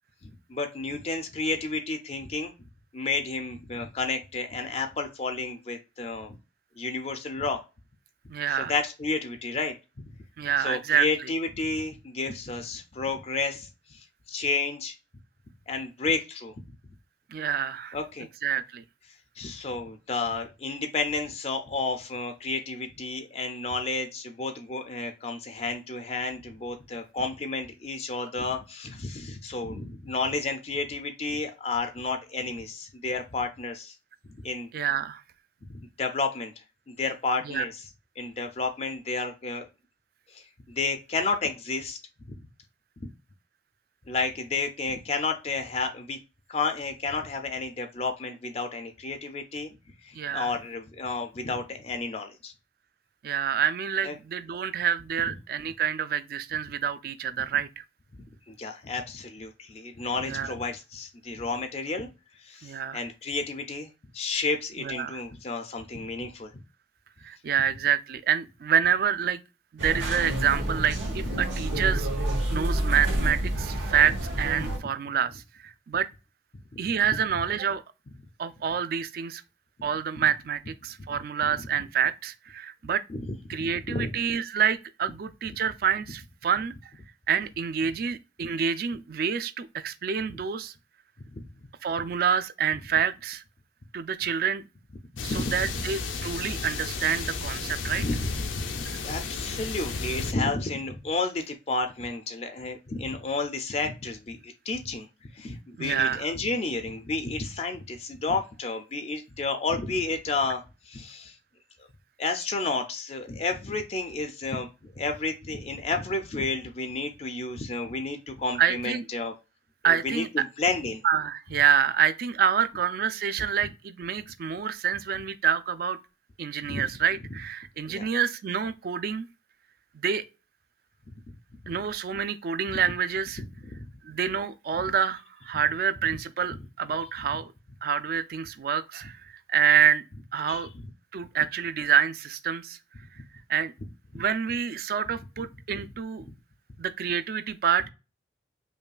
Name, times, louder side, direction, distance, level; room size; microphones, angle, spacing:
voice 1, 0.2-2.5 2.9-6.4 6.8-7.6 8.5-9.7 10.6-14.0 14.3-14.9 15.7-16.5 17.9-18.3 19.4-33.9 34.2-34.7 35.7-36.5 36.9-37.8 38.2-39.6 40.3-42.0 42.3-42.4 43.0-43.1 44.1-46.2 46.5-49.7 50.0-52.5 54.0-54.1 58.1-62.1 62.4-63.9 64.1-66.5 71.3-71.4 76.8-76.9 81.4-81.5 83.1-83.4 83.8-84.1 90.3-90.4 91.3-91.5 95.2-95.6 98.0-98.3 99.0-105.1 105.3-111.4 112.2-119.3 119.9-121.0 126.7-126.9 127.9-128.1 133.8-133.9 140.5-140.6, left 3 dB, 35° left, 0.4 m, -31 dB
voice 2, 8.3-8.7 10.4-11.1 17.3-18.0 18.4-18.8 34.7-35.2 37.5-37.6 50.2-50.5 53.2-57.8 60.2-60.5 62.6-63.0 64.8-65.2 67.2-69.4 69.7-72.1 72.5-76.1 76.8-77.8 78.4-79.4 79.8-83.0 83.5-86.7 87.3-90.7 91.8-93.4 93.9-94.6 95.2-98.0 105.8-106.3 118.6-119.0 119.8-120.4 121.0-126.0 126.4-129.3 129.9-130.2 131.7-133.4 134.0-137.5 137.8-139.2 139.5-140.0 140.3-140.7 141.1-142.8 143.5-143.7 144.1-146.2 146.8-147.9, right 8 dB, 50° right, 0.3 m, -27 dB
sound 1, 69.8-74.8, right 1 dB, 85° right, 1.2 m, -28 dB
sound 2, 95.2-100.3, left 4 dB, 85° left, 0.5 m, -33 dB
5.3 x 2.3 x 2.3 m
head